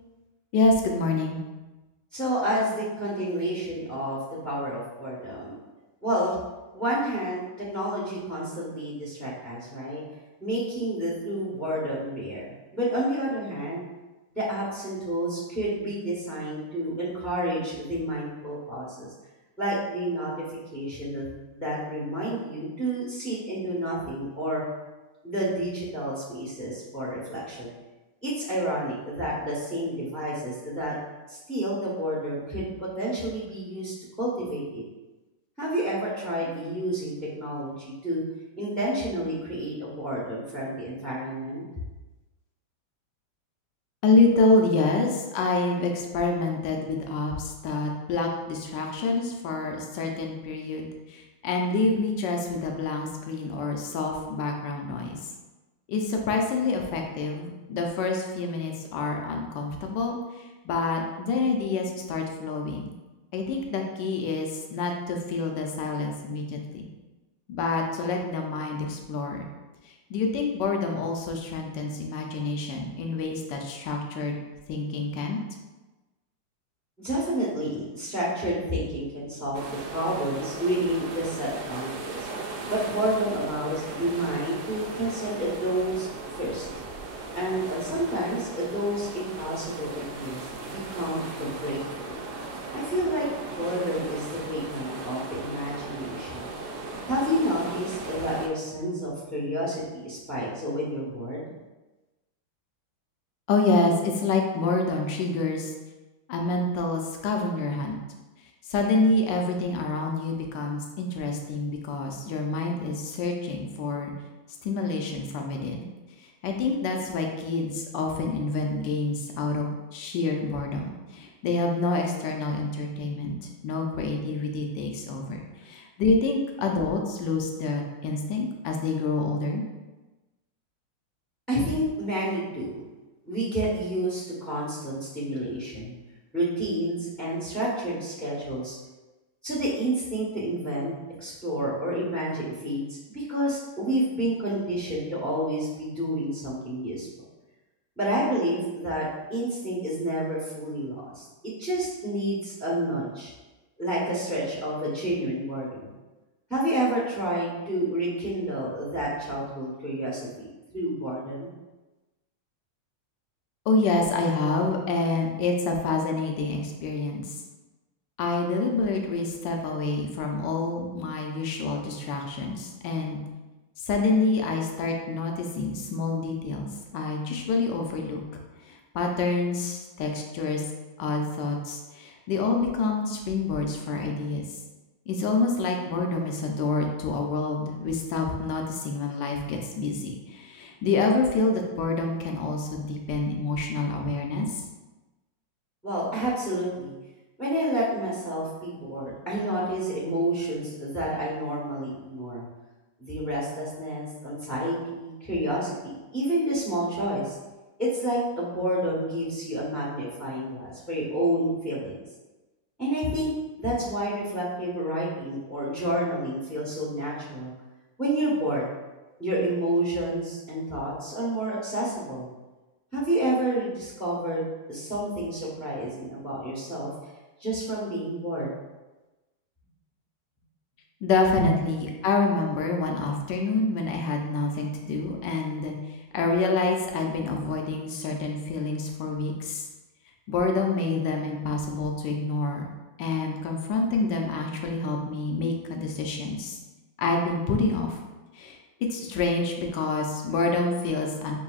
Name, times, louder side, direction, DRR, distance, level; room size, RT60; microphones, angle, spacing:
voice 1, 0.5-1.4 44.0-55.2 55.9-60.2 60.6-62.9 63.3-66.9 67.5-69.5 70.1-74.4 74.7-75.4 103.5-105.7 106.3-108.0 108.7-114.1 114.6-115.9 116.4-123.4 123.6-125.4 125.7-129.6 163.7-167.2 168.2-173.2 173.9-178.2 178.9-180.6 181.0-184.4 185.1-194.5 231.0-235.7 236.1-239.6 240.3-242.6 243.0-246.6 247.0-248.0 248.4-248.6 248.9-251.3, left 3 dB, 70° left, 2 dB, 1.2 m, -27 dB
voice 2, 2.1-4.2 4.4-5.5 6.0-6.4 6.7-10.0 10.4-13.8 14.3-19.1 19.6-24.6 25.2-27.7 28.2-30.9 31.3-32.7 33.0-34.8 35.6-38.2 38.6-41.6 77.0-79.6 79.9-82.2 82.7-86.1 86.4-86.7 87.3-92.2 92.7-93.3 93.6-96.5 97.1-101.5 131.5-132.8 133.2-135.9 136.3-138.8 139.4-140.9 141.2-142.9 143.1-147.1 148.0-153.3 153.8-155.9 156.5-161.5 195.8-196.9 197.4-202.4 203.0-207.4 207.8-211.9 212.8-213.3 213.6-217.5 218.0-218.7 219.2-222.3 222.9-226.9 227.4-228.5 231.4-231.5, right 1 dB, ahead, -7 dB, 0.6 m, -29 dB
Mar desde la escollera de costado +lowshelf, 79.5-98.5, right 3 dB, 70° right, 1.0 m, -38 dB
6.7 x 2.7 x 2.4 m, 1.1 s
omnidirectional pair, 2.2 m